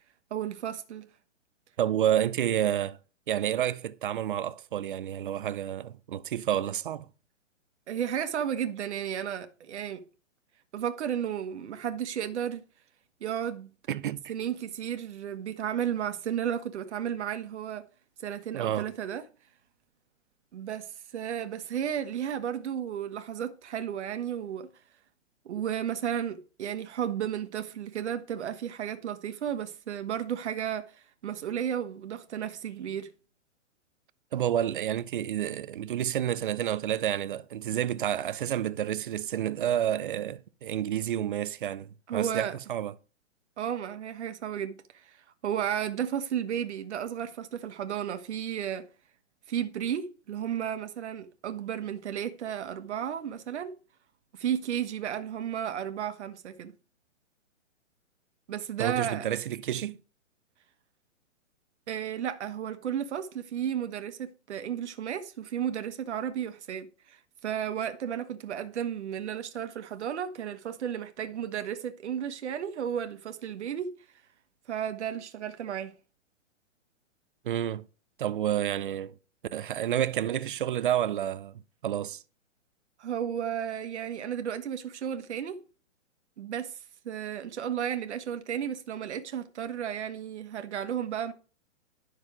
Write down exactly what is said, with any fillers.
او الفصل. طب وانت آه، يعني ايه رأيك في التعامل مع الأطفال؟ يعني هل هو حاجة لطيفة ولا صعبة؟ هي حاجة صعبة جدا، يعني انا يعني بفكر انه محدش يقدر يقعد سنين كتير بيتعامل مع السن اللي انا كنت بتعامل معاه، اللي هو سنتين او اه. ثلاثة ده. بس بس هي ليها برضو لحظات حلوة يعني و... ومثلا يعني حب من طفل كده بتبقى فيه حاجات لطيفة، بس برضو حاجة مسؤولية وضغط نفسي كبير. طب هو ال- يعني انت إذا بتقولي سن سنتين او ثلاثة، يعني ده انت ازاي بتع... اساسا بتدرسي للسن ده آه، انجليزي وماس؟ يعني ماس دي حاجة هو صعبة. اه ما هي حاجة صعبة جدا. هو ده فصل البيبي، ده أصغر فصل في الحضانة. في في بري اللي هم مثلا أكبر من تلاتة أربعة مثلا، وفي كي جي بقى اللي هم أربعة خمسة كده. بس طب انت مش ده بتدرسي للكيجي؟ آه لا، هو لكل فصل في مدرسة انجليش وماس وفي مدرسة عربي وحساب. فوقت ما انا كنت بقدم ان انا اشتغل في الحضانة، كان الفصل اللي محتاج مدرسة انجليش يعني هو الفصل البيبي، فده اللي اشتغلت معاه. امم. طب ويعني ناوية تكملي في الشغل ده ولا خلاص؟ هو يعني انا دلوقتي بشوف شغل تاني، بس آه ان شاء الله يعني الاقي شغل تاني، بس لو ما لقيتش هضطر يعني هرجع لهم بقى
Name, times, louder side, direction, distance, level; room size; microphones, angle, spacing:
voice 1, 0.3-1.1 7.9-10.0 10.7-12.6 13.2-13.7 14.3-17.8 18.2-19.2 20.5-24.7 25.4-33.1 42.1-42.5 43.6-45.2 45.4-48.9 49.5-53.7 54.3-56.7 58.5-59.3 61.9-73.9 74.7-75.9 83.0-85.6 86.4-86.8 87.0-91.3, right 9 dB, 60° right, 1.4 m, -33 dB
voice 2, 1.8-3.0 3.3-7.1 13.9-14.3 18.5-18.9 34.3-42.9 58.8-60.0 77.4-77.9 78.2-79.1 79.5-82.2, right 11 dB, 45° right, 0.5 m, -29 dB
11.0 x 6.4 x 4.9 m
hypercardioid pair, 155°, 38 cm